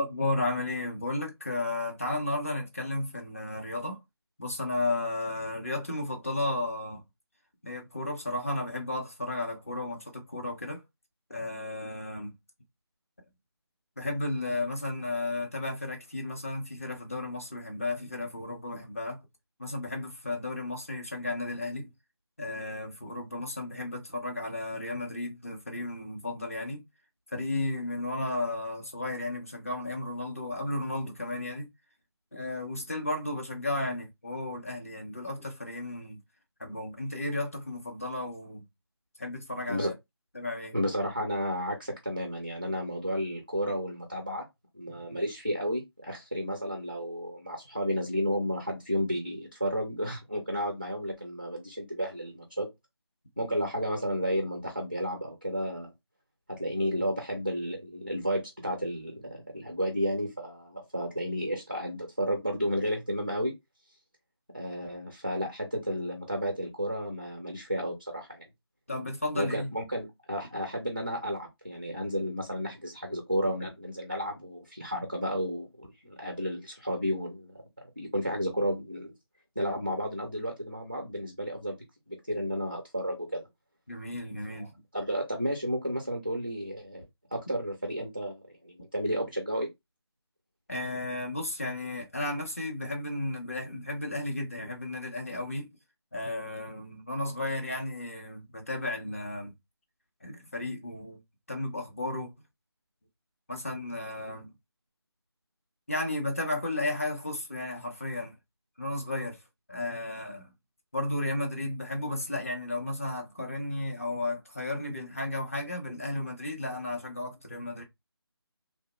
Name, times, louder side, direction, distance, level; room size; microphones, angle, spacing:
voice 1, 0.0-4.0 4.4-7.0 7.6-10.8 11.3-12.3 14.0-19.2 19.6-21.9 22.4-26.8 27.3-31.7 32.3-36.2 36.6-38.7 39.2-39.9 40.3-40.8 45.1-45.2 68.9-69.7 83.9-84.7 90.7-95.7 96.1-99.5 100.2-101.2 101.5-102.3 103.5-104.5 105.9-108.3 108.8-109.4 109.7-110.5 110.9-117.8, left 2 dB, 30° left, 0.7 m, -33 dB
voice 2, 40.7-44.5 44.7-52.7 53.4-55.9 56.5-63.5 64.5-68.5 69.3-77.6 78.0-79.1 79.6-81.8 82.1-83.5 84.5-87.0 87.3-89.7, equal, 20° right, 0.4 m, -32 dB
2.9 x 2.0 x 2.9 m
figure-of-eight pair, 175°, 14 cm